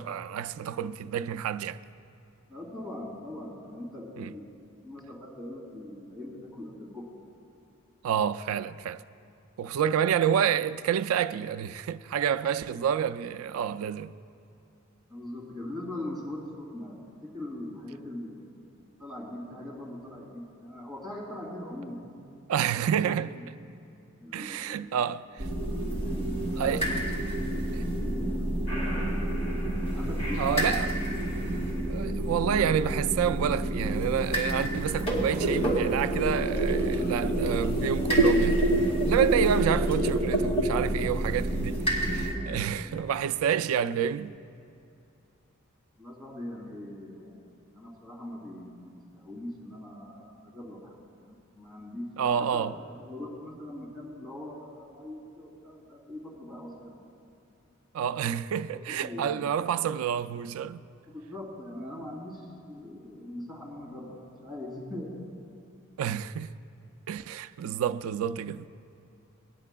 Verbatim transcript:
عكس ما تاخد فيدباك من حد يعني. اه طبعا طبعا، يعني انت مم. مثلا خدت بالك من الايام بتاكل قبل الكفته. اه فعلا فعلا. وخصوصا كمان يعني هو اتكلم في اكل يعني حاجه ما فيهاش هزار يعني، اه لازم. آه، بالظبط كده. بالنسبه للمشروبات السخنه، تفتكر الحاجات اللي طالعه جديد، في حاجات برضه طالعه جديد، يعني هو في حاجات طالعه جديد عموما، ال- اه اي عندك اه في. لا والله يعني بحسها مبالغ فيها يعني. انا عندي مثلا كوبايه شاي بالنعناع كده، آه، لا آه، بيهم كلهم يعني. انما الباقي بقى مش عارف هوت شوكليت ومش عارف ايه وحاجات من دي ما بحسهاش يعني، فاهمني. والله يا صاحبي يعني، انا بصراحه ما بي- ما بيستهونيش ان انا اجرب حاجه، فاهم؟ ما عنديش اه يعني، حتى اه لو رحت مثلا مكان اللي هو هاي كده وبتاع مش عارف ايه، برضه بقى واسال اه اللي يعني. نعرفه احسن من اللي نعرفوش اه. بالظبط، يعني انا ما عنديش مساحه ان انا اجرب، مش عايز. بالظبط بالظبط كده.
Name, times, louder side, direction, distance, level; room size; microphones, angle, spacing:
voice 1, 0.0-1.8 4.2-4.3 8.0-9.0 9.6-14.1 22.5-23.3 24.3-25.5 26.6-26.8 27.7-27.8 30.4-30.9 31.9-38.6 39.1-44.3 52.2-52.7 57.9-60.8 66.0-66.5 67.1-68.7, right 8 dB, 85° right, 0.3 m, -29 dB
voice 2, 2.5-4.6 4.8-7.2 12.6-12.8 15.1-17.0 17.3-18.6 19.0-22.1 22.9-23.5 24.2-25.0 25.7-27.0 27.3-28.5 29.8-30.7 31.0-31.1 42.3-42.6 46.0-47.4 47.7-57.0 58.7-59.6 61.0-65.1, left 1 dB, ahead, 2.4 m, -41 dB
sound 1, 25.4-42.3, right 1 dB, 30° left, 2.3 m, -28 dB
20.0 x 10.5 x 2.2 m
head